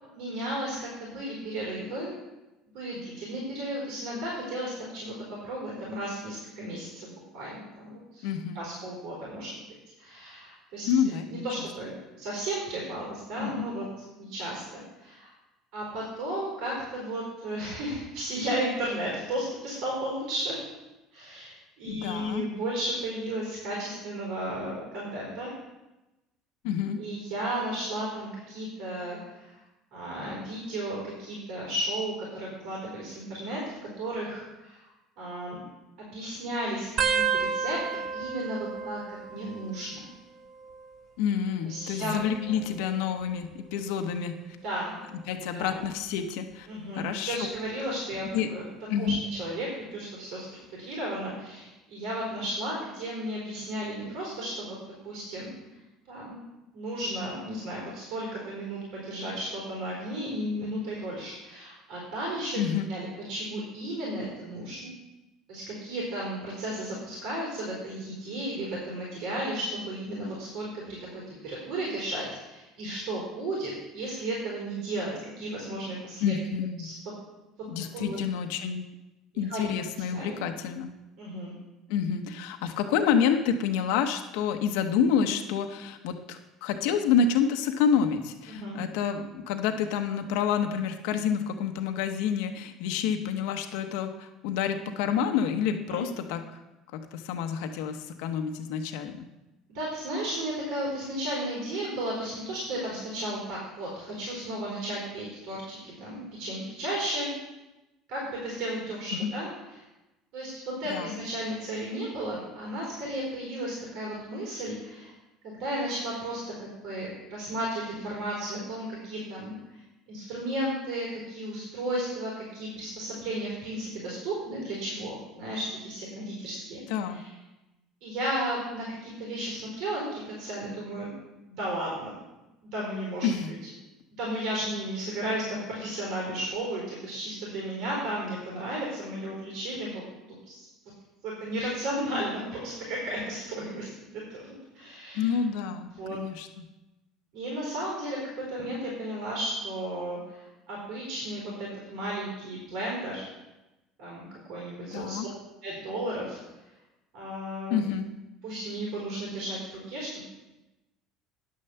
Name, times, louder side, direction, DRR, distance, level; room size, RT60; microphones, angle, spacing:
voice 1, 0.1-2.1 2.7-5.2 5.4-7.1 7.3-8.3 8.5-9.6 10.0-10.9 11.3-13.8 14.2-15.3 15.7-20.6 21.1-25.5 27.0-29.6 29.9-34.9 35.2-35.6 36.0-40.1 41.6-42.2 42.5-42.6 44.6-44.9 45.5-45.8 46.7-48.6 49.0-49.1 49.4-55.5 56.1-56.4 56.7-62.6 62.9-64.9 65.5-76.3 76.8-77.0 77.9-78.2 79.5-79.7 80.1-80.4 81.2-81.5 88.5-88.8 95.9-96.0 99.7-107.3 108.1-109.5 109.7-109.8 110.3-115.1 115.4-119.8 120.1-127.3 128.0-131.1 131.5-132.1 132.7-133.3 134.2-140.7 141.2-144.5 144.7-145.4 146.0-146.2 147.3-148.2 148.5-153.3 154.0-154.2 154.5-155.2 155.6-156.4 157.1-157.8 158.4-160.2, right 1 dB, 70° right, -3 dB, 4.3 m, -34 dB
voice 2, 8.2-8.6 10.9-11.4 13.4-13.7 21.9-22.4 26.6-27.0 41.2-44.4 45.3-46.7 46.9-47.4 48.3-48.5 48.9-49.2 62.6-62.9 76.2-76.9 77.7-78.8 79.4-80.9 81.9-96.4 96.9-99.3 109.1-109.3 110.9-111.2 126.9-127.2 133.2-133.5 145.1-146.6 154.9-155.3 157.7-158.1, left 7 dB, 80° left, 6 dB, 0.9 m, -28 dB
sound 1, 37.0-40.2 40.4-41.0 42.0-43.5 44.1-44.5 45.7-46.0 47.5-47.6, right 6 dB, 50° right, 0.9 m, -32 dB
9.8 x 6.5 x 7.0 m, 1.0 s
supercardioid pair, 90°, 0 cm